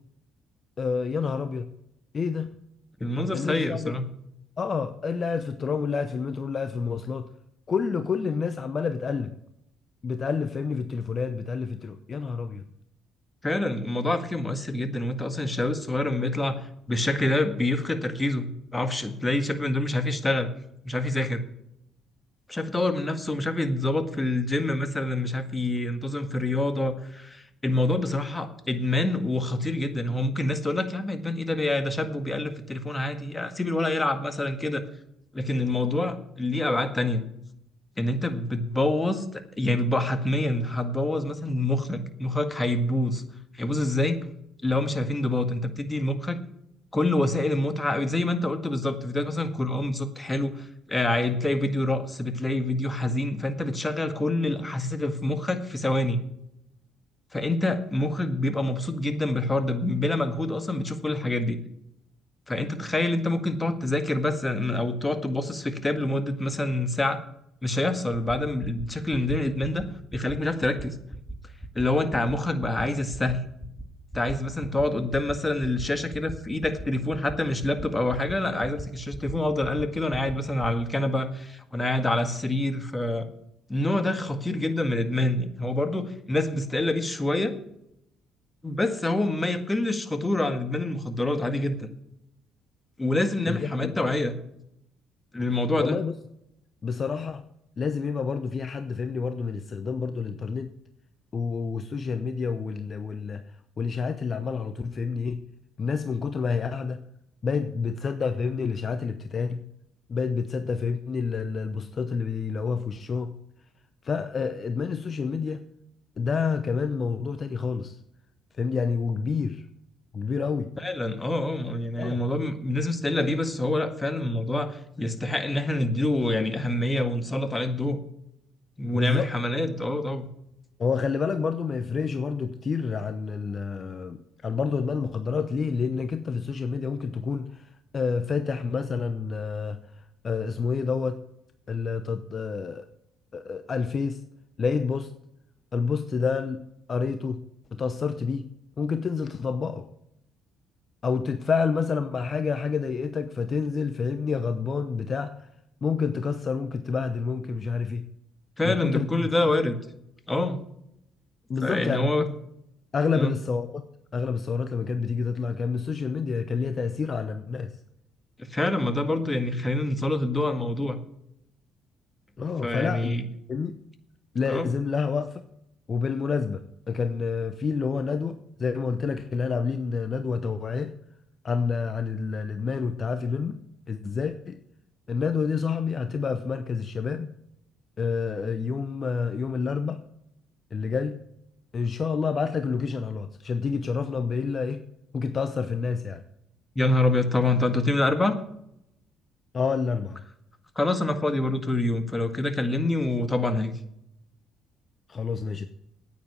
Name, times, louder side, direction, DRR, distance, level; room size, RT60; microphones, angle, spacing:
voice 1, 0.8-1.7 2.1-2.6 3.3-4.0 4.6-7.3 7.7-9.3 10.0-12.6 93.5-94.0 95.8-96.1 96.8-97.4 97.8-100.7 101.3-103.4 103.8-105.4 105.8-107.0 107.4-109.6 110.1-113.3 114.0-115.6 116.2-118.0 118.6-119.6 120.1-120.7 122.0-122.2 128.9-129.3 130.8-141.2 141.7-142.8 143.3-144.2 144.6-145.1 145.7-146.6 146.9-147.4 147.7-148.5 148.8-149.9 151.0-155.5 155.8-158.1 158.6-159.5 161.5-162.1 162.9-163.8 164.1-167.7 172.4-173.1 173.5-173.8 174.3-175.4 175.9-180.9 181.4-183.6 183.9-184.6 185.1-187.3 188.0-190.0 190.7-191.2 191.7-194.8 195.1-196.2 199.5-200.2 205.1-205.7, left 5 dB, 45° left, 10 dB, 0.8 m, -28 dB
voice 2, 3.0-4.1 13.4-20.5 20.8-21.4 22.5-34.8 35.3-37.2 38.0-39.2 39.5-43.2 43.5-44.2 44.6-46.4 46.9-56.2 57.3-61.6 62.5-67.2 67.6-69.9 70.1-71.0 71.7-73.4 74.1-83.3 83.7-87.6 88.6-91.9 93.0-94.4 95.3-96.0 120.8-128.0 128.8-130.3 158.6-159.8 160.3-160.6 161.6-162.3 163.1-163.4 168.4-171.0 172.6-173.2 174.5-174.7 196.7-198.4 200.7-203.7, left 2 dB, 20° left, 8 dB, 1.8 m, -26 dB
sound 1, 68.6-68.9 69.1-69.4 69.6-69.8 70.1-70.3 70.6-70.8 71.1-71.3 71.6-71.8 72.1-72.3 72.6-72.8 73.1-73.3 73.6-73.8 74.1-74.3 74.6-74.8 75.1-75.3 75.6-75.8 76.1-76.3 76.6-76.8 77.1-77.3 77.6-77.8 78.1-78.3 78.6-78.8 79.1-79.3 79.6-79.8 80.1-80.3 80.6-80.8, right 1 dB, 5° left, 2.9 m, -37 dB
9.4 x 9.3 x 7.2 m, 0.77 s
hypercardioid pair, 55°, 0 cm